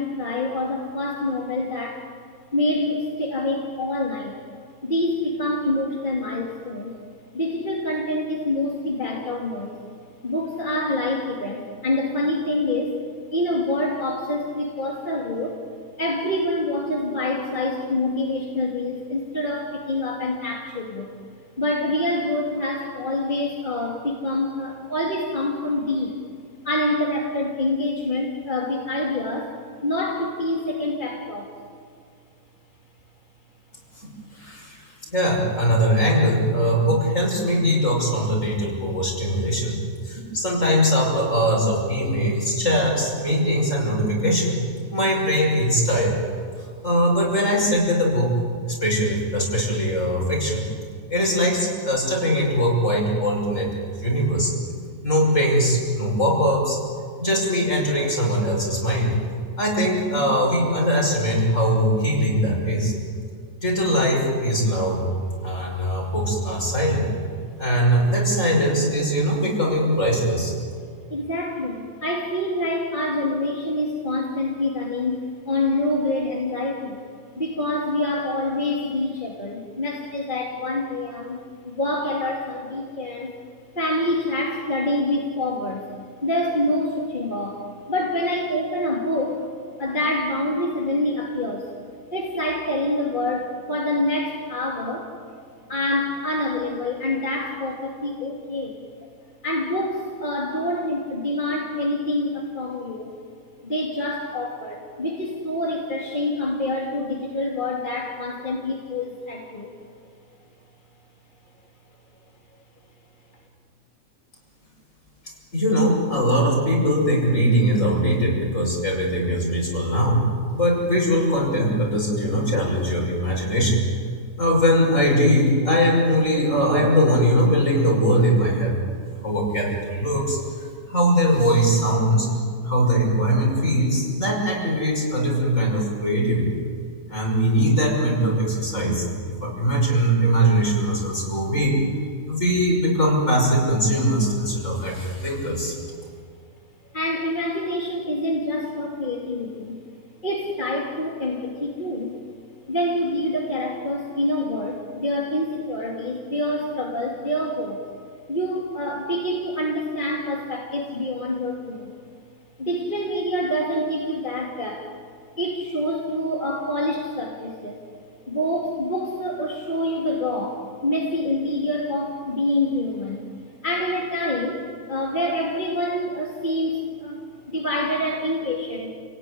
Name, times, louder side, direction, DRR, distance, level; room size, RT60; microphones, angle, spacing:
voice 1, 0.0-2.1 2.5-4.4 4.8-7.0 7.3-9.8 10.2-13.0 13.3-15.6 16.0-21.1 21.6-26.2 26.6-31.5 71.1-77.0 77.4-83.3 83.7-85.9 86.2-89.4 89.8-91.7 92.1-95.4 95.7-98.8 99.4-103.1 103.6-109.7 146.9-149.8 150.2-152.2 152.7-157.8 158.3-162.0 162.6-164.9 165.4-167.8 168.3-173.3 173.6-177.2 177.5-178.9, left 1 dB, 35° left, -1 dB, 2.7 m, -26 dB
voice 2, 34.3-34.8 35.1-39.8 40.0-44.6 44.9-46.2 46.6-48.3 48.6-50.6 51.1-53.7 54.0-54.5 55.0-56.8 57.2-59.1 59.6-62.9 63.6-65.0 65.4-67.1 67.6-70.5 115.5-120.2 120.5-123.8 124.4-128.7 129.2-130.4 130.9-132.3 132.6-136.6 137.1-141.8 142.3-145.8, equal, 60° left, -1 dB, 6.7 m, -21 dB
30.0 x 17.5 x 10.0 m, 2.2 s
omnidirectional pair, 1.5 m